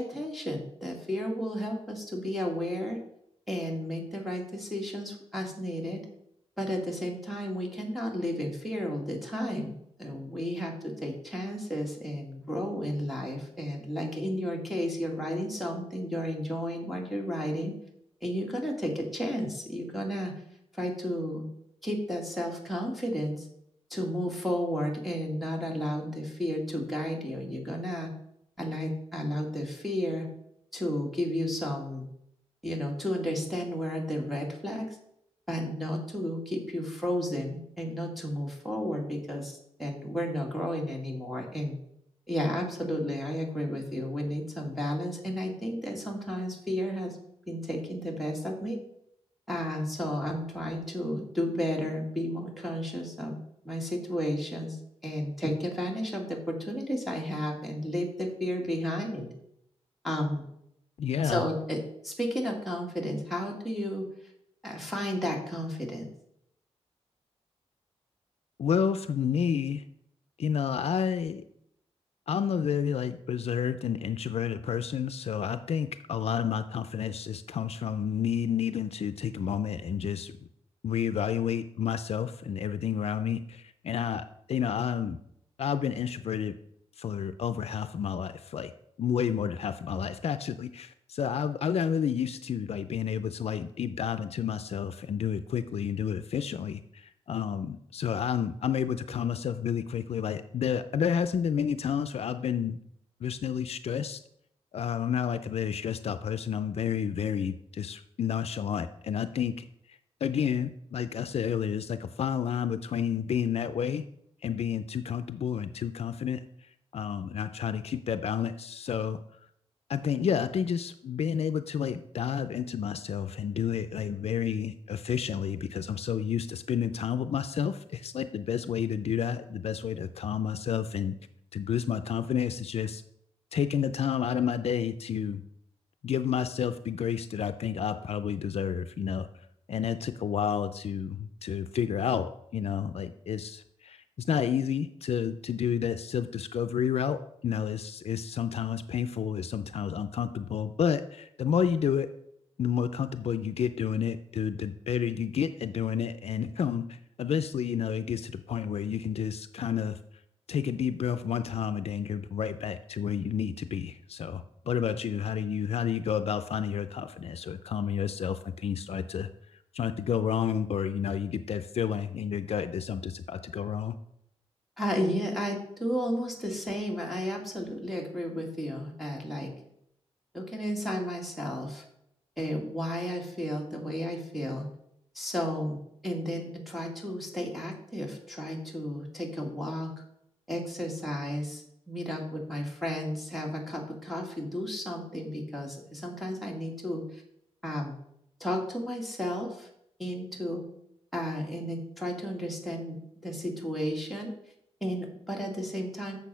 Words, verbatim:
attention. That fear will help us to be aware and make the right decisions as needed. But at the same time, we cannot live in fear all the time. Uh, We have to take chances and grow in life. And like in your case, you're writing something, you're enjoying what you're writing, and you're gonna take a chance. You're gonna try to keep that self confidence to move forward and not allow the fear to guide you. You're gonna allow, allow the fear to give you some, you know, to understand where are the red flags, but not to keep you frozen and not to move forward because then we're not growing anymore. And yeah, absolutely, I agree with you. We need some balance. And I think that sometimes fear has been taking the best of me. Uh, so I'm trying to do better, be more conscious of my situations, and take advantage of the opportunities I have and leave the fear behind. Um, Yeah. so, uh, speaking of confidence, how do you uh, find that confidence? Well, for me, you know, I I'm a very like reserved and introverted person, so I think a lot of my confidence just comes from me needing to take a moment and just reevaluate myself and everything around me. And I, you know, I'm I've been introverted for over half of my life, like way more than half of my life actually. So I've I've gotten really used to like being able to like deep dive into myself and do it quickly and do it efficiently. Um, so I'm I'm able to calm myself really quickly. Like there there hasn't been many times where I've been personally stressed. Uh, I'm not like a very stressed out person. I'm very very just nonchalant, and I think again, like I said earlier, it's like a fine line between being that way and being too comfortable and too confident. Um, and I try to keep that balance. So I think, yeah, I think just being able to like dive into myself and do it like very efficiently because I'm so used to spending time with myself. It's like the best way to do that, the best way to calm myself and to boost my confidence is just taking the time out of my day to give myself the grace that I think I probably deserve, you know. And it took a while to to figure out, you know, like it's it's not easy to to do that self-discovery route. You know, it's it's sometimes painful, it's sometimes uncomfortable, but the more you do it, the more comfortable you get doing it, the the better you get at doing it. And um, eventually, you know, it gets to the point where you can just kind of take a deep breath one time and then get right back to where you need to be. So what about you? How do you how do you go about finding your confidence or calming yourself when things start to start to go wrong or you know you get that feeling in your gut that something's about to go wrong? Uh, yeah, I do almost the same. I absolutely agree with you. Uh, like looking inside myself, uh, why I feel the way I feel. So, and then try to stay active, try to take a walk, exercise, meet up with my friends, have a cup of coffee, do something because sometimes I need to um, talk to myself into uh, and then try to understand the situation and but at the same time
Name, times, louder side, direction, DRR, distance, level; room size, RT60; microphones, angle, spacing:
voice 1, 0.0-3.0 3.5-6.0 6.6-17.7 18.2-20.3 20.7-21.4 21.8-23.5 23.9-28.1 28.6-30.3 30.7-32.1 32.6-35.0 35.5-41.8 42.3-47.2 47.5-48.8 49.5-53.4 53.6-54.8 55.0-59.3 60.0-60.4 61.2-64.1 64.6-66.1 174.8-179.5 180.3-181.8 182.4-184.7 185.1-190.0 190.5-197.2 197.6-198.0 198.4-199.7 200.0-200.6 201.1-204.3 204.8-206.2, equal, ahead, 0 dB, 2.2 m, -33 dB
voice 2, 61.0-61.5 68.6-69.8 70.4-71.4 72.3-80.3 80.8-85.2 85.6-86.6 87.0-88.7 89.0-102.8 103.2-104.2 104.7-109.6 110.2-114.0 114.4-116.4 116.9-119.2 119.9-131.1 131.5-133.0 133.5-135.4 136.0-139.3 139.7-152.1 152.6-160.0 160.5-169.3 169.7-174.0, left 8 dB, 70° left, 11 dB, 0.5 m, -30 dB
8.3 x 6.8 x 5.6 m, 0.74 s
wide cardioid pair, 145°, 11 cm